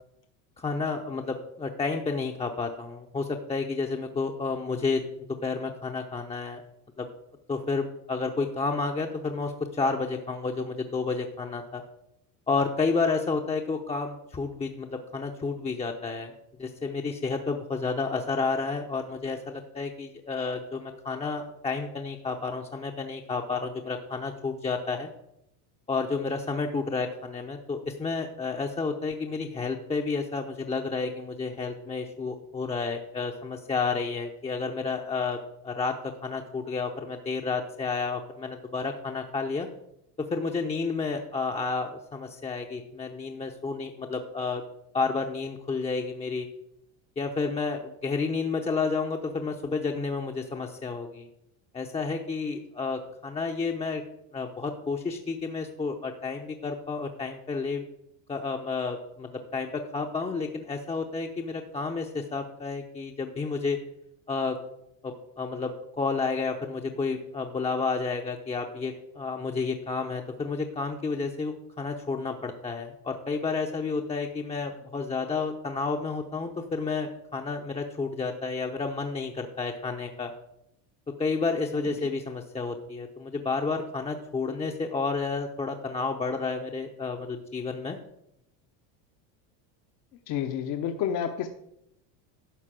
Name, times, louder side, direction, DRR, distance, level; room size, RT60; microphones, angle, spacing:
voice 1, 0.6-6.6 7.0-7.1 7.5-11.8 12.5-16.3 16.6-25.1 25.9-35.4 35.6-36.0 36.2-39.7 40.3-44.6 44.9-46.5 47.2-51.3 51.7-54.0 54.3-57.9 58.3-63.8 64.3-64.6 65.0-80.3 81.2-88.0, left 4 dB, 15° left, 2 dB, 0.7 m, -31 dB
voice 2, 90.3-91.5, left 9 dB, 50° left, 6 dB, 0.9 m, -29 dB
11.5 x 4.6 x 7.5 m, 0.81 s
cardioid pair, 130°, 40 cm